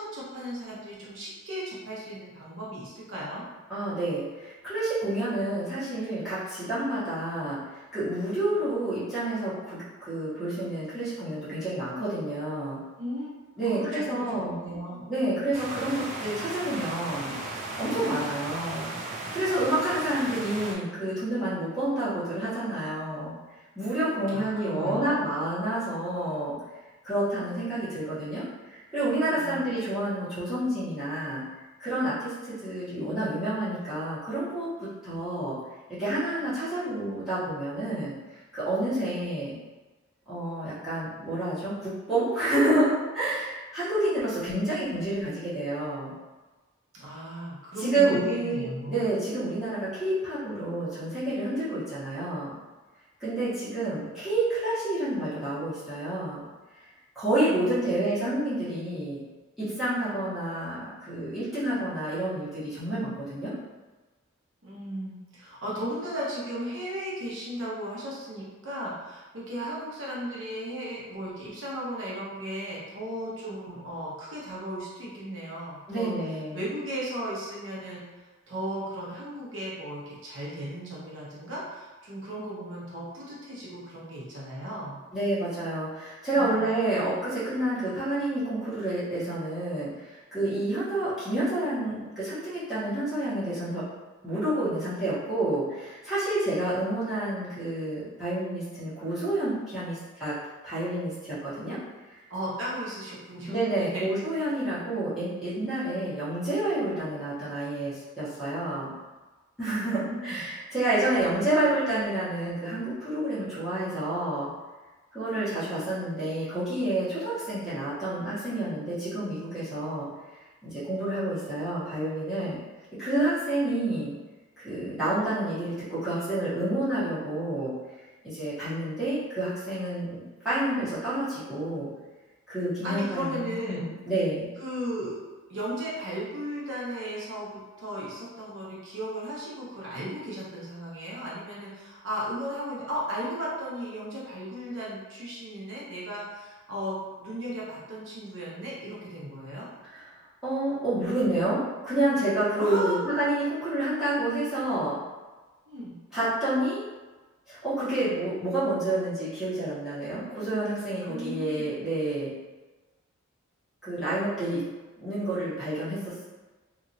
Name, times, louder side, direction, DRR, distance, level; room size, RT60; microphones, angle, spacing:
voice 1, 0.0-3.4 13.0-13.3 13.6-15.4 24.3-25.2 29.3-29.7 46.9-49.1 57.4-58.0 64.6-76.1 76.5-78.1 78.5-85.0 86.3-86.7 102.3-103.5 103.9-104.0 109.8-110.4 132.8-133.8 134.6-135.2 135.5-149.7 152.6-153.1 155.7-156.0 161.1-161.7, equal, 60° right, -6 dB, 0.9 m, -36 dB
voice 2, 3.7-12.8 13.6-14.6 15.1-17.3 17.8-23.3 23.7-26.5 27.0-28.4 28.7-31.4 31.8-35.6 35.9-38.1 38.5-39.6 40.3-46.1 47.8-48.6 48.9-52.5 53.2-56.4 57.1-59.2 59.6-63.5 75.9-76.6 85.1-93.8 94.2-100.3 100.6-101.8 103.5-108.9 109.6-114.5 115.1-120.1 120.6-122.6 123.0-124.1 124.6-127.7 128.2-131.9 132.5-134.5 150.4-155.0 156.1-156.8 157.5-162.3 163.8-164.6 165.0-166.2, right 1 dB, ahead, -14 dB, 1.2 m, -29 dB
sound 1, 15.5-20.7, right 2 dB, 35° right, 0.4 m, -36 dB
2.9 x 2.6 x 2.6 m, 1.2 s
head